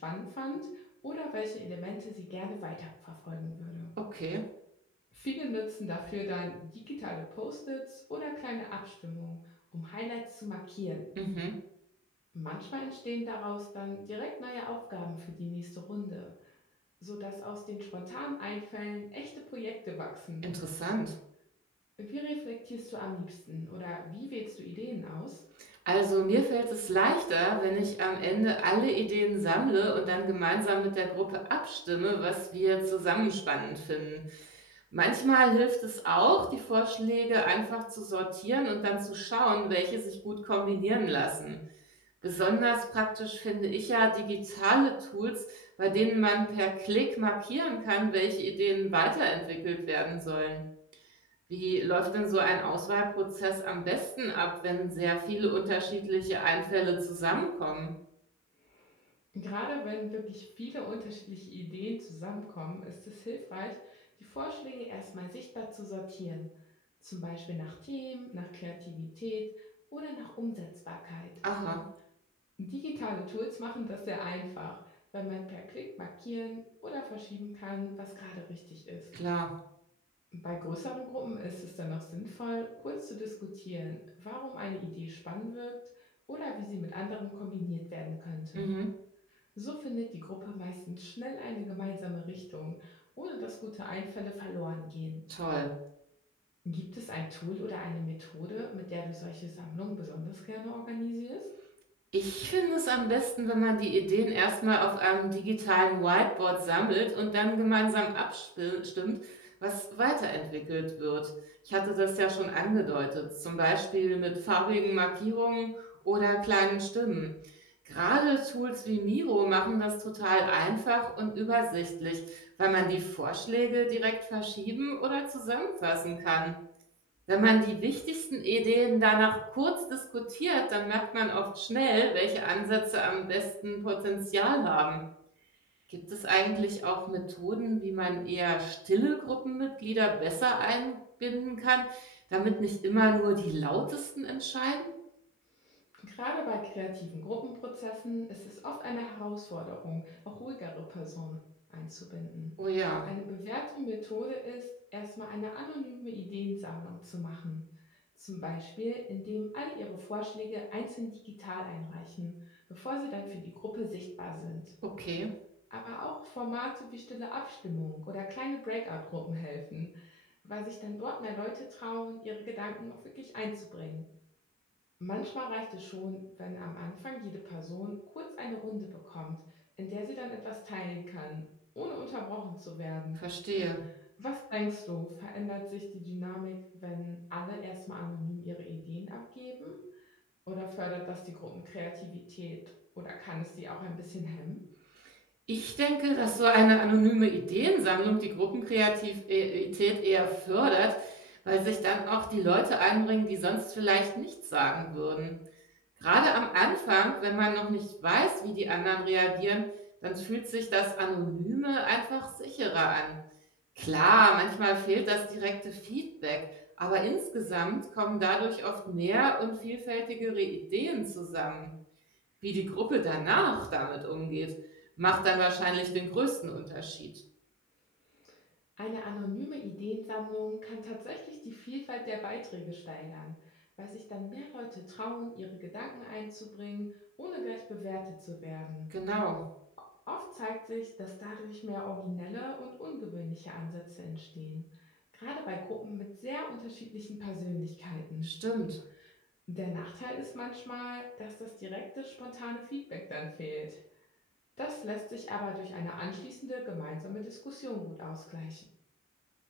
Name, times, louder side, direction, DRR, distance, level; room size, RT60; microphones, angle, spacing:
voice 1, 0.0-3.9 5.1-11.0 12.3-16.6 17.0-20.4 22.0-25.4 58.7-58.9 59.3-66.5 67.0-69.6 69.9-71.3 72.6-79.1 80.3-88.7 89.6-95.2 96.6-101.5 145.6-151.4 151.7-157.6 157.9-164.7 165.7-174.0 175.0-181.4 181.8-183.2 183.8-190.0 190.5-192.6 193.0-194.6 228.3-228.4 228.8-238.9 240.1-248.3 249.0-249.1 249.5-253.8 254.6-258.6, left 2 dB, 35° left, -2 dB, 0.5 m, -40 dB
voice 2, 4.1-4.4 11.2-11.6 20.4-21.2 25.9-34.6 34.9-41.6 42.2-50.6 51.5-57.9 71.4-71.9 79.1-79.5 88.5-88.9 95.3-95.7 102.1-111.3 111.7-117.3 117.9-126.5 127.3-135.0 135.9-144.9 152.6-153.1 164.8-165.3 183.2-183.8 195.5-205.4 206.0-209.6 210.0-213.2 213.8-216.4 216.8-221.7 222.4-224.5 225.0-227.1 238.9-239.4 248.2-248.8, right 3 dB, 50° right, 1 dB, 0.4 m, -29 dB
3.1 x 3.0 x 3.3 m, 0.74 s
head